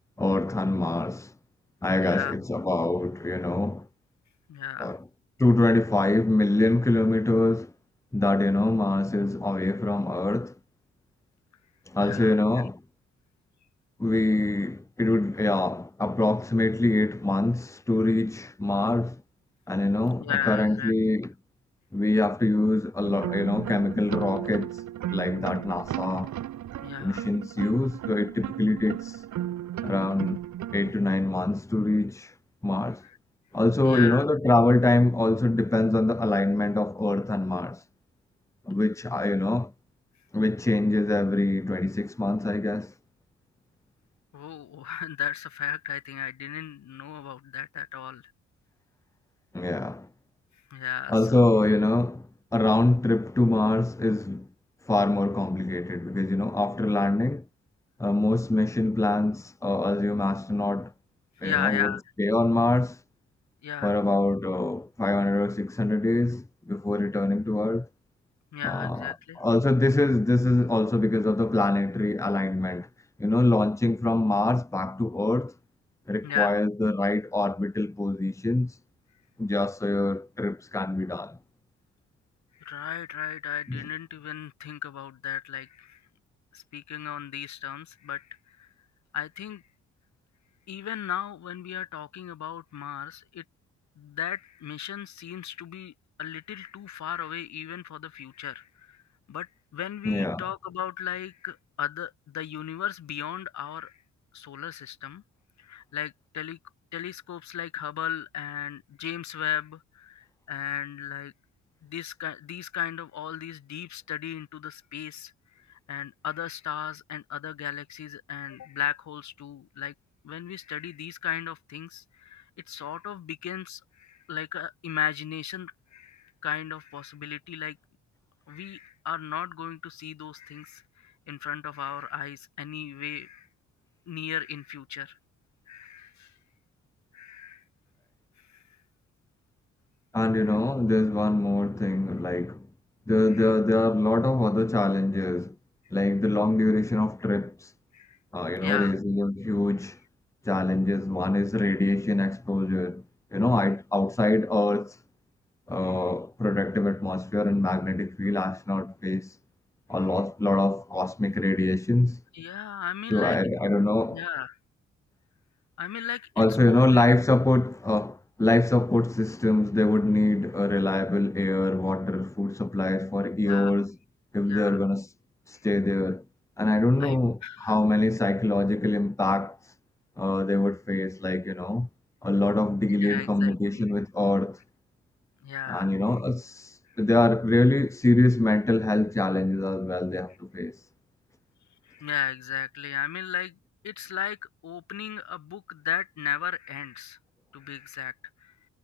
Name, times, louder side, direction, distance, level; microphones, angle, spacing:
voice 1, 0.2-1.3 1.8-3.9 4.8-5.0 5.4-7.7 8.1-10.5 11.9-12.8 14.0-19.2 19.7-21.3 21.9-24.8 25.1-26.3 27.0-29.2 29.8-30.4 30.7-32.3 32.6-33.0 33.5-37.8 38.7-39.7 40.3-42.9 49.5-50.1 51.1-52.3 52.5-54.5 54.9-57.4 58.0-60.9 61.4-61.9 62.2-63.0 63.8-67.9 68.6-69.1 69.4-72.9 73.2-75.5 76.1-78.7 79.4-81.4 83.7-83.8 100.0-100.5 140.1-142.7 143.1-145.5 145.9-147.7 148.3-150.0 150.4-153.0 153.3-155.0 155.7-159.3 159.9-162.2 163.1-164.2 166.4-173.9 174.3-175.1 175.5-176.2 176.6-179.6 180.2-181.9 182.2-184.6 185.7-190.8, left 2 dB, 10° left, 1.2 m, -24 dB
voice 2, 2.0-2.4 4.5-5.0 12.0-12.5 20.2-20.9 26.8-27.2 33.8-34.2 44.3-48.2 50.7-51.4 61.4-62.0 63.6-63.9 68.5-69.4 76.2-76.5 82.6-86.0 86.5-88.3 88.6-88.7 89.1-89.6 90.7-93.4 94.0-95.9 96.2-99.0 99.3-103.9 104.3-105.2 105.6-106.6 106.9-111.3 111.8-115.3 115.7-119.9 120.2-127.8 128.5-133.5 134.1-135.2 135.7-136.3 137.1-137.6 138.5-138.6 140.4-140.6 143.3-143.5 147.9-148.2 148.6-148.9 155.8-156.1 162.3-163.4 164.1-164.5 165.8-167.1 173.4-173.8 174.5-174.8 177.0-177.8 182.9-183.8 185.4-185.9 191.9-193.5 193.8-194.4 194.6-197.2 197.5-198.1 198.4-198.5, left 10 dB, 65° left, 6.6 m, -35 dB
sound 1, 23.0-30.9, right 12 dB, 70° right, 2.6 m, -34 dB
cardioid pair, 90°, 30 cm